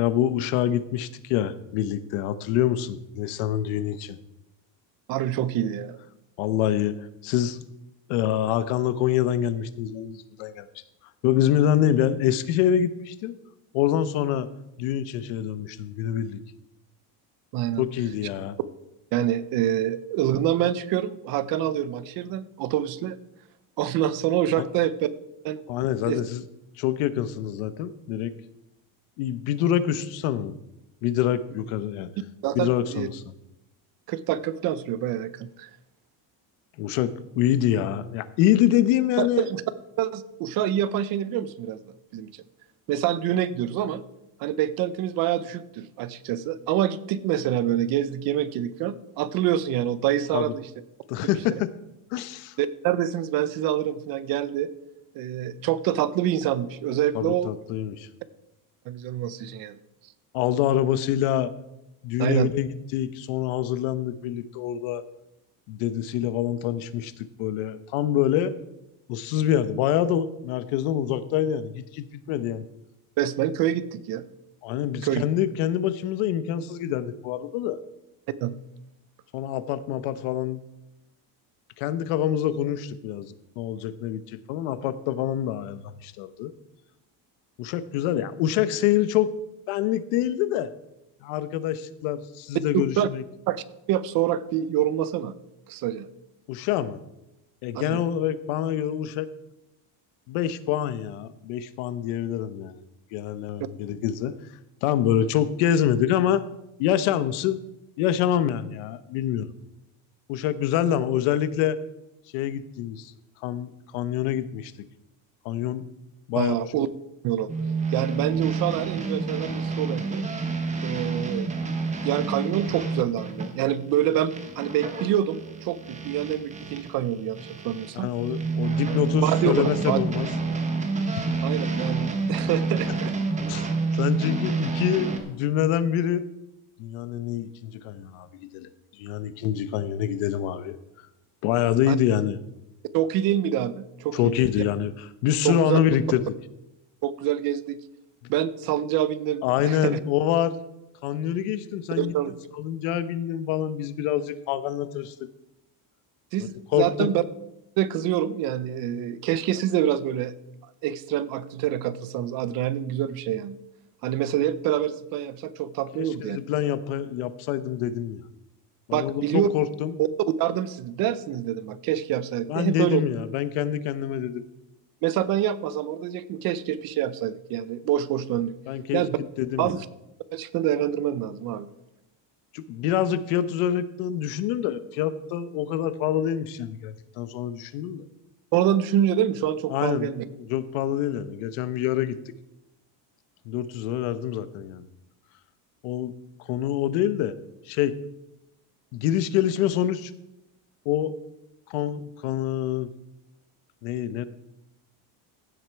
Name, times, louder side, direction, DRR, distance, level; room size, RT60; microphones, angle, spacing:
voice 1, 0.0-4.2 6.4-7.0 7.2-7.6 8.1-10.7 11.2-13.4 13.7-14.5 14.8-16.4 17.8-18.6 24.5-24.7 25.7-26.4 26.8-28.3 29.2-30.5 31.0-32.1 32.5-33.2 36.8-39.5 50.3-50.5 51.1-51.7 52.1-52.5 57.1-58.1 60.3-61.5 62.0-65.0 65.7-68.5 69.1-72.7 74.6-77.8 79.3-80.6 81.8-86.5 87.6-89.3 89.7-90.7 91.2-93.2 96.5-97.0 97.6-99.3 100.3-102.8 103.1-104.4 104.8-106.4 106.8-107.6 108.0-109.5 110.3-111.8 112.3-113.1 113.4-114.7 115.4-115.8 116.3-116.5 128.0-130.3 131.1-131.3 132.9-133.0 133.5-133.7 133.9-136.2 136.8-138.7 139.0-140.8 141.4-142.4 144.1-146.3 148.2-148.3 149.4-150.6 151.0-152.1 152.6-155.1 156.7-157.1 166.0-168.2 168.9-169.9 172.5-174.4 178.7-179.0 179.4-179.8 182.5-188.1 189.7-190.1 190.5-192.2 193.5-194.9 195.8-196.1 196.4-197.3 197.7-198.0 198.9-200.1 200.8-201.1 201.7-202.9 203.8-204.3, left 11 dB, 75° left, 14 dB, 0.9 m, -26 dB
voice 2, 5.1-6.0 17.5-17.8 19.1-23.2 23.8-24.9 25.4-25.6 26.1-26.2 32.4-33.1 34.1-35.7 39.2-39.6 40.0-41.8 42.1-42.3 42.9-44.0 44.4-50.7 52.6-54.7 55.1-57.5 58.9-59.8 62.2-62.5 73.2-74.2 75.0-75.2 78.4-78.5 92.7-93.1 93.5-95.3 95.7-96.1 97.7-98.0 116.4-116.9 117.2-117.5 117.9-120.3 120.8-121.5 122.0-128.1 129.2-130.0 131.4-133.1 141.9-142.0 142.9-144.3 145.4-145.8 147.0-147.8 148.3-150.0 152.0-152.4 156.3-157.2 157.8-160.3 160.8-163.6 164.0-166.4 168.9-169.5 170.0-170.1 170.4-173.0 175.0-178.5 178.9-179.2 179.6-179.9 180.3-181.7 188.5-190.2, right 11 dB, 45° right, 16 dB, 0.6 m, -26 dB
sound 1, 117.5-126.9 127.4-135.2, right 4 dB, 15° right, 1.0 m, -28 dB
15.0 x 7.8 x 4.6 m, 0.89 s
cardioid pair, 180°, 48 cm